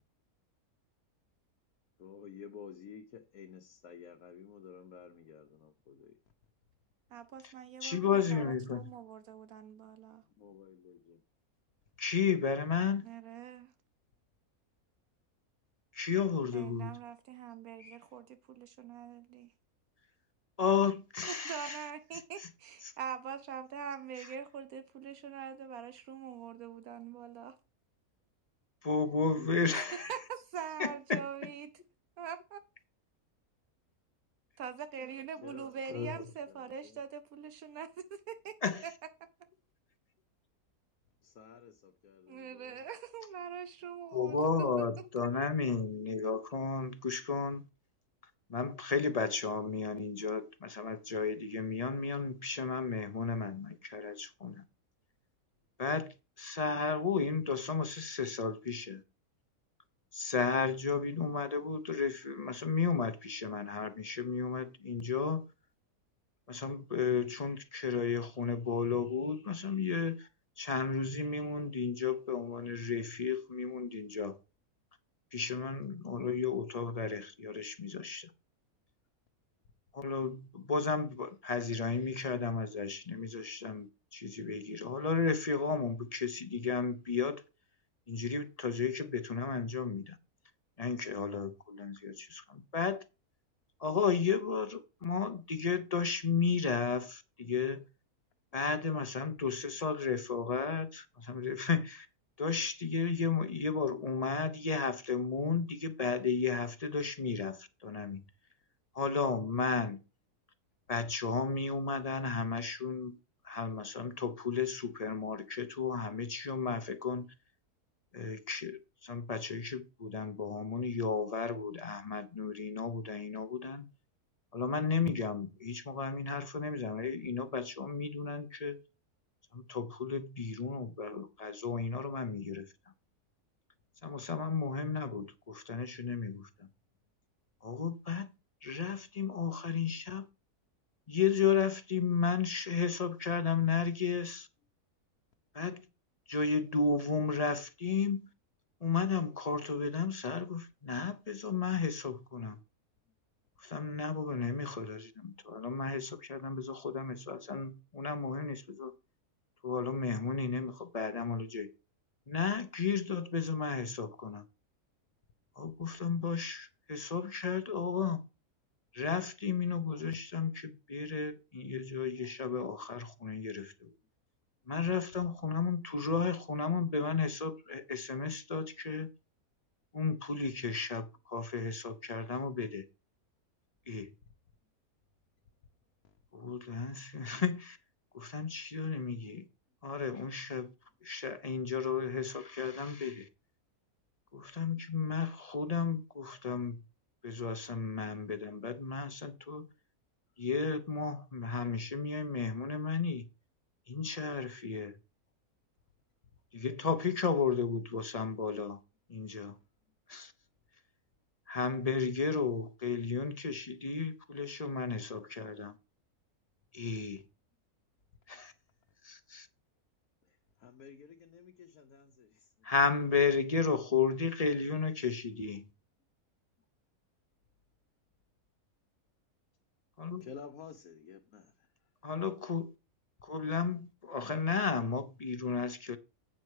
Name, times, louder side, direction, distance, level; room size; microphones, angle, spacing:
voice 1, 2.0-6.2 10.4-11.2 29.0-30.0 35.4-35.7 35.9-36.2 36.8-36.9 41.2-42.8 56.6-56.8 109.9-110.0 220.6-222.5 230.2-231.5, left 7 dB, 70° left, 1.2 m, -51 dB
voice 2, 7.1-10.2 13.0-13.7 16.5-19.5 21.3-27.6 29.7-31.8 32.2-32.7 34.6-38.9 39.2-39.3 42.3-44.7, right 7 dB, 75° right, 1.2 m, -43 dB
voice 3, 7.8-8.9 12.0-13.1 15.9-16.9 17.8-18.0 20.6-21.8 28.8-30.1 30.8-31.2 35.9-36.1 38.6-38.8 44.1-47.6 48.5-54.6 55.8-59.0 60.1-65.4 66.5-70.3 70.6-74.4 75.3-78.3 79.9-87.4 88.1-90.2 90.8-93.0 93.8-97.8 98.5-102.1 102.4-108.2 108.9-110.0 110.9-113.2 113.4-117.3 118.1-123.9 124.5-128.8 129.5-132.7 134.0-136.7 137.6-138.3 138.6-140.2 141.1-144.5 145.5-145.9 146.3-148.3 148.8-152.6 153.6-158.9 159.6-161.7 162.3-164.4 165.6-168.2 168.9-173.9 174.7-179.1 179.9-182.8 183.9-184.1 186.3-187.8 188.1-189.4 189.8-190.7 191.0-193.3 194.3-196.8 197.2-199.7 200.4-203.2 203.9-205.0 206.5-208.8 209.1-209.6 210.1-210.3 211.5-215.8 216.7-217.2 218.3-218.5 219.0-219.5 222.6-225.7 230.0-230.3 232.0-232.7 233.2-236.0, left 5 dB, 35° left, 0.6 m, -33 dB
8.7 x 5.5 x 4.7 m
omnidirectional pair, 1.6 m